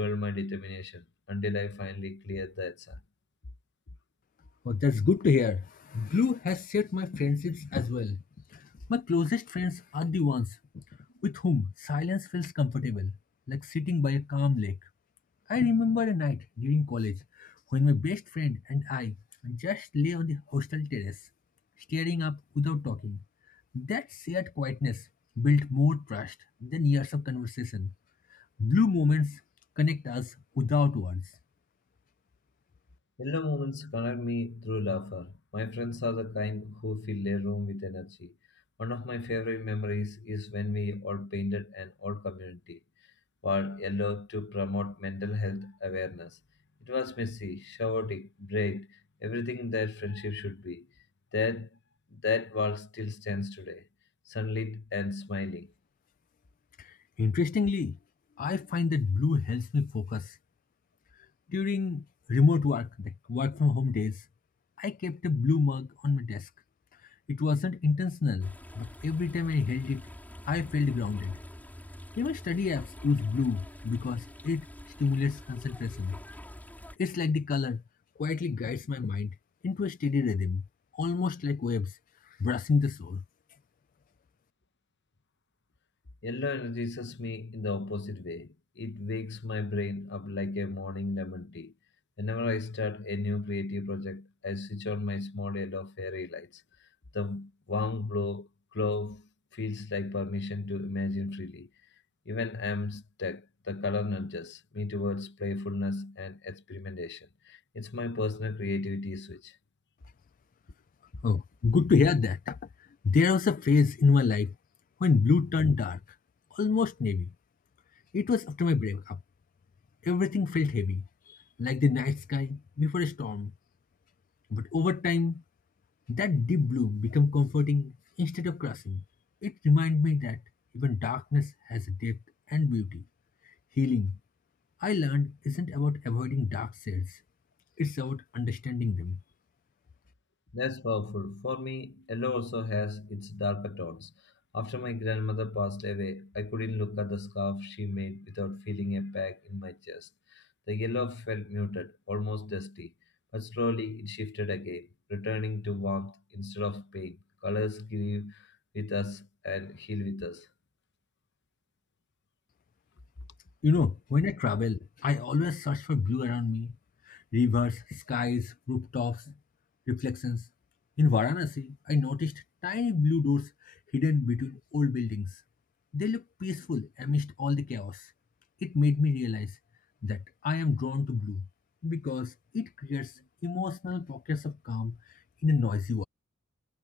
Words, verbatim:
fuel my determination until I finally cleared the exam. Oh, that's good to hear. Glue has shaped my friendships as well. My closest friends are the ones with whom silence feels comfortable, like sitting by a calm lake. I remember a night during college when my best friend and I just lay on the hostel terrace, staring up without talking. That shared quietness built more trust than years of conversation. Blue moments connect us without words. Yellow moments connect me through laughter. My friends are the kind who fill a room with energy. One of my favorite memories is when we all painted an old community wall yellow to promote mental health awareness. It was messy, chaotic, bright, everything that friendship should be. That that wall still stands today, sunlit and smiling. Interestingly, I find that blue helps me focus. During remote work, like work from home days, I kept a blue mug on my desk. It wasn't intentional, but every time I held it, I felt grounded. Even study apps use blue because it stimulates concentration. It's like the color quietly guides my mind into a steady rhythm, almost like waves brushing the soul. Yellow energizes me in the opposite way. It wakes my brain up like a morning lemon tea. Whenever I start a new creative project, I switch on my small yellow fairy lights. The warm glow, glow feels like permission to imagine freely. Even I am stuck, the color nudges me towards playfulness and experimentation. It's my personal creativity switch. Oh, good to hear that. There was a phase in my life when blue turned dark, almost navy. It was after my breakup. Everything felt heavy, like the night sky before a storm. But over time, that deep blue became comforting instead of crushing. It reminded me that even darkness has depth and beauty. Healing, I learned, isn't about avoiding dark shades, it's about understanding them. That's powerful. For me, yellow also has its darker tones. After my grandmother passed away, I couldn't look at the scarf she made without feeling a pack in my chest. The yellow felt muted, almost dusty, but slowly it shifted again, returning to warmth instead of pain. Colors grieve with us and heal with us. You know, when I travel, I always search for blue around me rivers, skies, rooftops, reflections. In Varanasi, I noticed tiny blue doors hidden between old buildings. They looked peaceful amidst all the chaos. It made me realize that I am drawn to blue because it creates emotional pockets of calm in a noisy world.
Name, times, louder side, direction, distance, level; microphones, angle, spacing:
voice 1, 0.0-3.0 33.2-38.3 38.8-42.8 43.4-46.4 46.8-50.9 51.3-51.7 52.1-53.9 54.3-55.7 86.2-91.7 92.2-96.6 97.1-101.7 102.3-109.6 140.5-144.1 144.5-152.9 153.3-158.5 158.7-160.5, left 3 dB, 55° left, 1.0 m, -33 dB
voice 2, 4.6-8.2 8.5-10.8 11.2-13.1 13.5-14.8 15.5-19.1 19.4-21.3 21.8-23.2 23.5-25.1 25.4-27.9 28.3-29.4 29.8-31.4 56.8-58.0 58.4-60.4 61.1-64.3 64.8-66.5 67.0-70.0 70.4-71.3 72.2-74.7 75.0-76.2 77.0-77.8 78.2-79.3 79.6-80.6 80.9-82.0 82.2-83.2 111.2-114.5 115.0-116.0 116.5-117.3 118.1-119.2 120.0-123.5 124.5-125.4 126.1-129.0 129.4-130.4 130.7-132.2 132.5-133.0 133.4-134.2 134.8-137.2 137.8-139.2 163.6-166.7 167.0-169.3 169.9-170.5 171.0-175.4 175.9-178.1 178.6-179.6 180.0-181.4 181.8-186.0, left 5 dB, 40° left, 0.3 m, -28 dB
sound 1, 68.4-77.0, equal, 10° left, 4.1 m, -46 dB
head